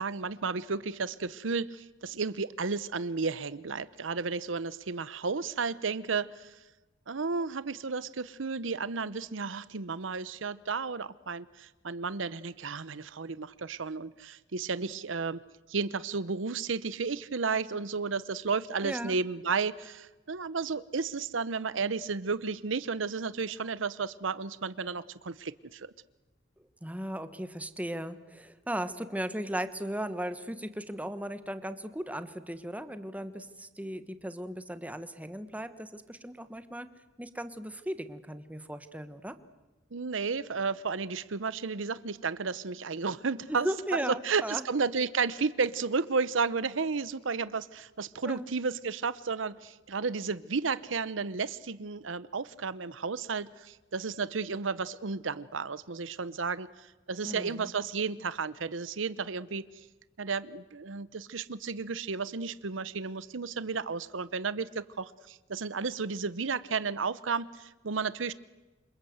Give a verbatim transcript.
sagen, manchmal habe ich wirklich das Gefühl, dass irgendwie alles an mir hängen bleibt. Gerade wenn ich so an das Thema Haushalt denke, oh, habe ich so das Gefühl, die anderen wissen ja, ach, die Mama ist ja da oder auch mein, mein Mann, der dann denkt, ja, meine Frau, die macht das schon und die ist ja nicht äh, jeden Tag so berufstätig wie ich vielleicht und so, dass das läuft alles Ja. nebenbei. Ja, aber so ist es dann, wenn wir ehrlich sind, wirklich nicht und das ist natürlich schon etwas, was bei uns manchmal dann auch zu Konflikten führt. Ah, okay, verstehe. Ah, es tut mir natürlich leid zu hören, weil es fühlt sich bestimmt auch immer nicht dann ganz so gut an für dich, oder? Wenn du dann bist die die Person bist, an der alles hängen bleibt, das ist bestimmt auch manchmal nicht ganz so befriedigend, kann ich mir vorstellen, oder? Ne, äh, vor allen Dingen die Spülmaschine, die sagt nicht: „Danke, dass du mich eingeräumt hast.“ Also, Ja, es kommt ah, natürlich kein Feedback zurück, wo ich sagen würde: „Hey, super, ich habe was was ja. Produktives geschafft“, sondern gerade diese wiederkehrenden lästigen, ähm, Aufgaben im Haushalt, das ist natürlich irgendwann was Undankbares, muss ich schon sagen. Das ist ja irgendwas, Mhm. was jeden Tag anfällt. Es ist jeden Tag irgendwie, ja, der äh, das ge schmutzige Geschirr, was in die Spülmaschine muss, die muss dann wieder ausgeräumt werden, dann wird gekocht. Das sind alles so diese wiederkehrenden Aufgaben, wo man natürlich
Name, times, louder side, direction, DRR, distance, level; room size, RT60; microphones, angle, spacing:
voice 1, 0.0-6.5 7.1-15.4 15.7-25.9 39.9-59.6 60.2-68.3, right 4 dB, 85° right, 17 dB, 0.8 m, -33 dB
voice 2, 18.8-19.2 26.8-36.9 37.2-39.4 43.5-44.6 48.2-48.5 57.2-57.7, right 1 dB, 10° right, 11 dB, 1.3 m, -37 dB
28.0 x 26.5 x 8.0 m, 1.1 s
head